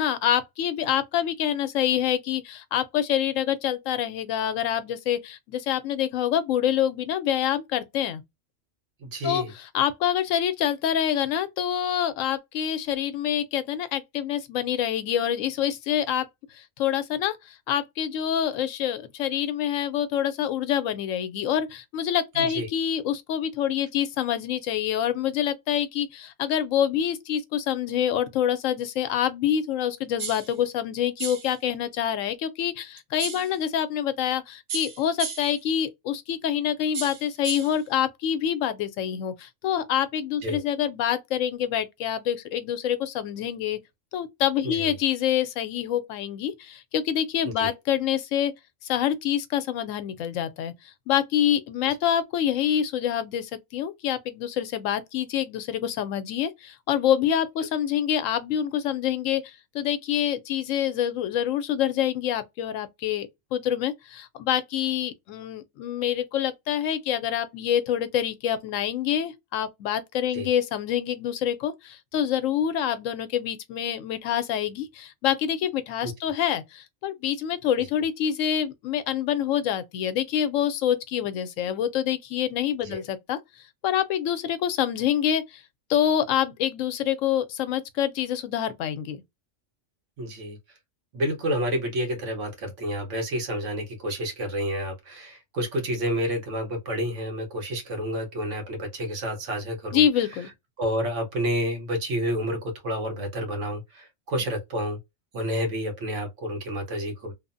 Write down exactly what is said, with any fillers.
हाँ, आपकी भी आपका भी कहना सही है कि आपका शरीर अगर चलता रहेगा, अगर आप जैसे जैसे आपने देखा होगा बूढ़े लोग भी ना व्यायाम करते हैं। तो जी, आपका अगर शरीर चलता रहेगा ना, तो आपके शरीर में कहते हैं ना एक्टिवनेस बनी रहेगी और इस इससे आप थोड़ा-सा ना आपके जो श शरीर में है वो थोड़ा-सा ऊर्जा बनी रहेगी और मुझे लगता है जी, कि उसको भी थोड़ी ये चीज़ समझनी चाहिए और मुझे लगता है कि अगर वो भी इस चीज़ को समझे और थोड़ा-सा जैसे आप भी थोड़ा उसके जज़्बातों को समझें कि वो क्या कहना चाह रहा है क्योंकि कई बार ना जैसे आपने बताया कि हो सकता है कि उसकी कहीं न कहीं बातें सही हों और आपकी भी बातें सही हों। तो आप एक-दूसरे जी, से अगर बात करेंगे बैठ के, आप एक एक-दूसरे को समझेंगे, तो तब ही ये जी, चीज़ें सही हो पाएँगी। क्योंकि देखिए जी, बात करने से स हर चीज़ का समाधान निकल जाता है। बाकी मैं तो आपको यही सुझाव दे सकती हूँ कि आप एक-दूसरे से बात कीजिए, एक-दूसरे को समझिए और वो भी आपको समझेंगे, आप भी उनको समझेंगे। तो देखिए चीज़ें ज़रू ज़रूर सुधर जाएँगी आपके और आपके पुत्र में। बाकी उम, मेरे को लगता है कि अगर आप ये थोड़े तरीके अपनाएँगे, आप बात जी, करेंगे, समझेंगे एक-दूसरे को, तो ज़रूर आप दोनों के बीच में मिठास आएगी। बाकी देखिए मिठास तो जी, है, पर बीच में जी, थोड़ी-थोड़ी चीज़ें में अनबन हो जाती है। देखिए वो सोच की वज़ह से है, वो तो देखिए नहीं बदल जी, सकता, पर आप एक-दूसरे को समझेंगे, तो आप एक-दूसरे को समझकर चीज़ें सुधार पाएँगे। जी। बिल्कुल, हमारी बिटिया की तरह बात करती हैं आप, वैसे ही समझाने की कोशिश कर रही हैं आप। कुछ-कुछ चीज़ें मेरे दिमाग में पड़ी हैं, मैं कोशिश करूँगा कि उन्हें अपने बच्चे के साथ साझा करूँ जी, बिल्कुल। और अपनी बची हुई उम्र को थोड़ा और बेहतर बनाऊँ, खुश रख पाऊँ, उन्हें भी, अपने आप को, उनकी माताजी को।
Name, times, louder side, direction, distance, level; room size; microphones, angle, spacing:
voice 1, 0.0-8.2 9.2-16.3 16.5-43.8 44.1-48.5 48.8-83.4 83.8-85.6 85.9-89.2 99.9-100.5, left 10 dB, 85° left, 1.0 m, -26 dB
voice 2, 9.0-9.5 22.3-22.7 40.4-40.6 44.6-44.9 47.4-47.7 51.8-51.9 70.3-70.5 76.0-76.1 77.8-77.9 82.8-83.0 90.2-90.6 91.1-100.0 100.8-105.0 105.3-107.3, equal, 70° right, 1.4 m, -29 dB
sound 1, 30.2-30.5 31.2-31.5 33.2-33.5 34.7-35.6 36.9-37.8, right 5 dB, 55° right, 1.0 m, -34 dB
3.2 x 2.0 x 2.5 m
omnidirectional pair, 1.3 m